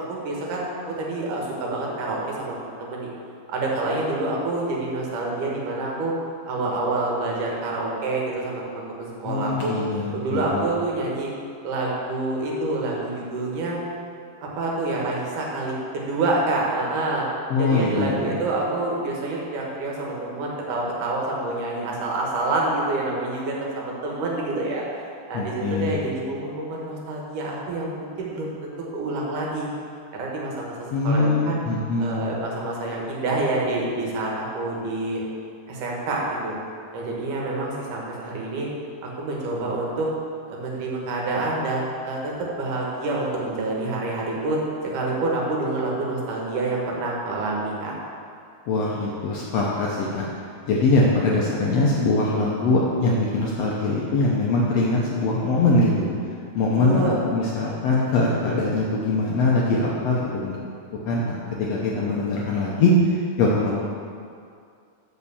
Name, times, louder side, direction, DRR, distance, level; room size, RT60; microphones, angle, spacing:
voice 1, 0.0-3.1 3.5-6.1 6.5-9.7 10.1-11.3 11.6-13.8 14.4-17.2 17.6-29.7 30.1-30.8 31.0-31.6 32.0-35.2 35.7-36.6 36.9-38.7 39.0-40.1 40.5-42.3 42.6-47.9 56.7-57.2, right 2 dB, 75° right, -3 dB, 2.8 m, -27 dB
voice 2, 9.2-10.7 17.5-18.3 25.3-26.0 30.9-32.3 48.7-50.2 50.7-56.1 56.5-60.6 61.1-63.7, left 2 dB, 70° left, -4 dB, 1.6 m, -22 dB
6.6 x 5.8 x 6.9 m, 2.4 s
omnidirectional pair, 3.8 m